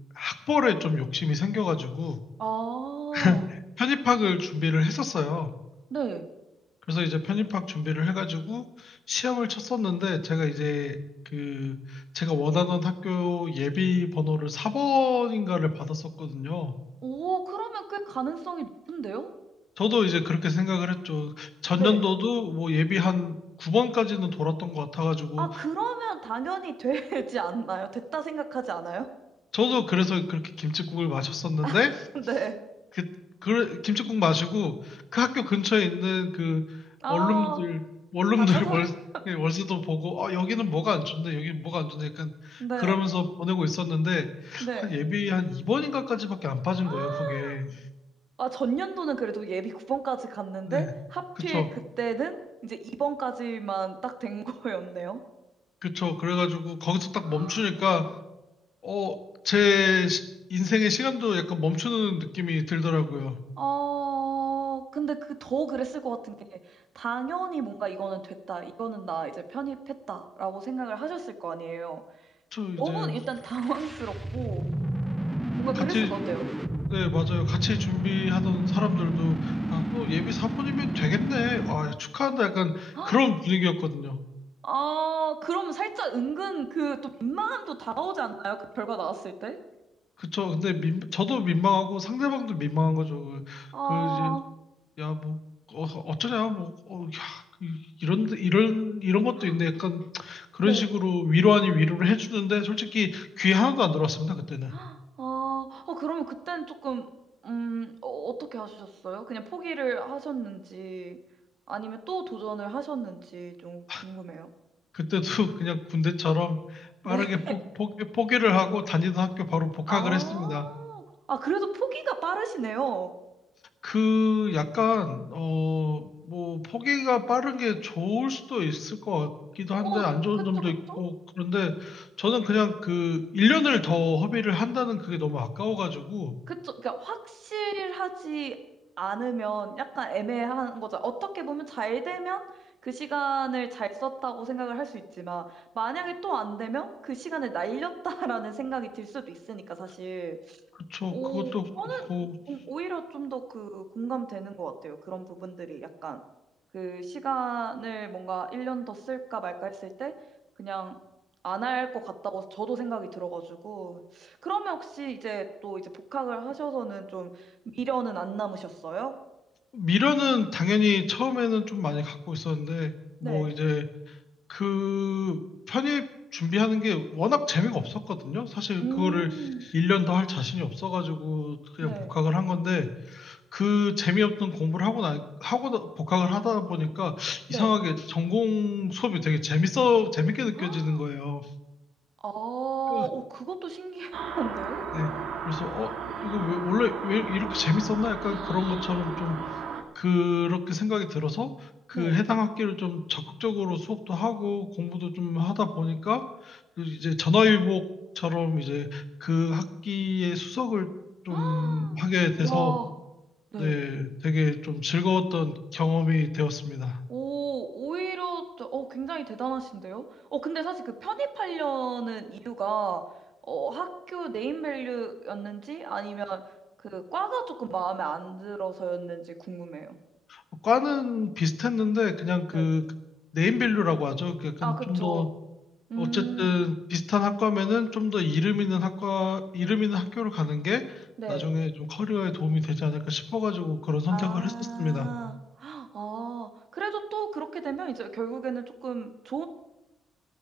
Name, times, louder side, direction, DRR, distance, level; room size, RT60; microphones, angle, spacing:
voice 1, 0.1-2.2 3.1-5.5 6.9-11.0 11.3-16.7 19.8-25.5 29.5-31.9 32.9-33.1 33.4-36.6 37.1-37.8 38.1-38.9 39.3-47.7 50.7-50.9 51.5-51.7 55.8-58.2 58.8-59.1 59.4-60.2 60.5-63.4 72.5-73.2 75.7-76.1 76.9-84.2 90.2-94.4 95.0-95.4 95.7-104.7 113.9-114.0 114.9-120.7 123.8-136.4 150.9-151.7 152.1-152.4 169.7-172.9 173.2-174.1 174.5-176.0 176.3-179.3 179.6-191.5 192.9-193.1 194.9-195.1 195.4-195.9 196.2-199.6 199.9-207.8 208.1-210.9 211.2-212.8 213.6-217.0 230.3-232.8 233.3-235.3 236.0-244.5 244.8-245.1, left 5 dB, 55° left, 11 dB, 1.3 m, -27 dB
voice 2, 2.4-3.4 5.9-6.3 17.0-19.3 21.8-22.0 25.4-29.1 31.6-31.8 32.1-32.6 37.0-37.6 38.4-38.8 42.6-43.0 44.6-45.0 46.8-47.6 48.4-55.2 57.3-57.7 63.6-72.0 72.8-74.6 75.6-76.5 83.0-83.2 84.6-89.6 93.7-94.4 100.6-100.9 104.7-107.1 107.4-111.2 111.7-114.5 117.0-117.6 119.9-121.0 121.3-123.1 129.8-130.0 130.3-131.0 136.5-138.6 139.0-142.4 142.8-150.6 151.1-152.1 152.5-156.2 156.7-160.1 160.6-161.0 161.4-169.1 173.2-173.5 178.8-179.6 181.8-182.1 187.5-187.7 190.6-191.0 192.2-194.8 201.9-202.2 211.3-212.0 212.4-212.9 213.5-213.8 217.1-223.0 223.5-226.4 226.8-230.0 232.5-232.7 234.6-235.3 235.9-236.5 241.2-241.5 244.1-249.5, right 6 dB, 55° right, 9 dB, 1.6 m, -32 dB
sound 1, 73.4-82.0, right 1 dB, 5° right, 0.6 m, -30 dB
sound 2, 194.1-199.8, right 6 dB, 75° right, 1.9 m, -35 dB
12.0 x 11.0 x 8.2 m, 0.99 s
cardioid pair, 90°, 0 cm